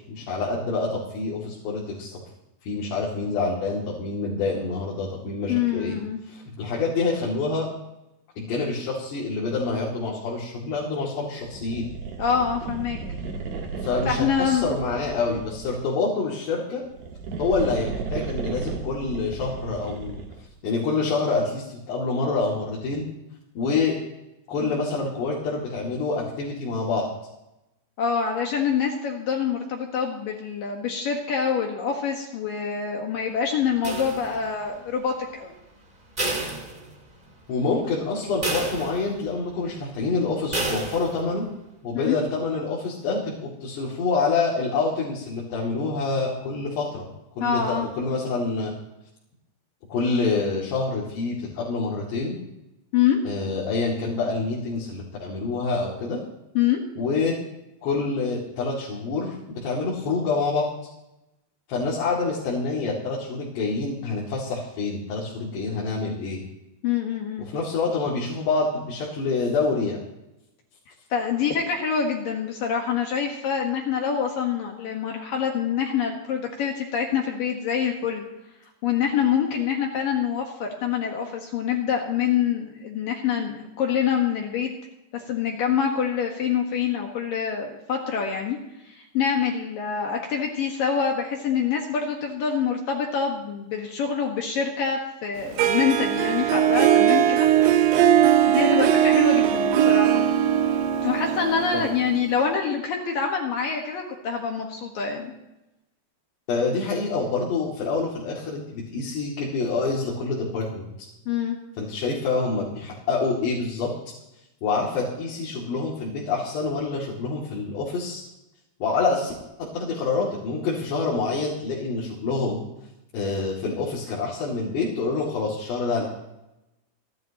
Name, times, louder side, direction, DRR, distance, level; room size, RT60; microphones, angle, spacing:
voice 1, 0.1-2.2 2.6-5.9 6.3-7.7 8.4-11.9 13.8-16.8 17.4-20.2 20.6-23.1 23.6-24.0 24.5-27.1 37.5-41.4 41.8-47.0 47.4-48.7 49.9-52.4 53.2-56.2 57.0-57.3 57.8-60.7 61.7-66.4 67.5-70.0 101.7-101.8 106.5-110.9 111.8-113.9 114.6-118.2 118.8-119.4 119.7-122.6 123.1-126.1, left 4 dB, 80° left, -5 dB, 4.6 m, -27 dB
voice 2, 5.5-6.2 12.2-13.0 14.1-14.7 28.0-35.5 41.9-42.2 47.4-47.9 52.9-53.2 56.5-56.8 66.8-67.5 71.1-78.2 78.8-84.7 85.1-88.6 88.8-97.5 98.4-100.2 101.0-105.3 111.3-111.6, left 7 dB, 65° left, 1 dB, 2.8 m, -25 dB
sound 1, 11.4-15.9 16.8-20.5, right 4 dB, 60° right, 3.3 m, -34 dB
sound 2, 33.8-34.7 36.2-37.3 37.7-37.8 38.4-39.3 40.5-41.3, right 2 dB, 15° right, 1.8 m, -30 dB
Harp, 95.6-102.5, right 10 dB, 75° right, 2.8 m, -20 dB
28.5 x 11.0 x 2.9 m, 0.92 s
omnidirectional pair, 4.9 m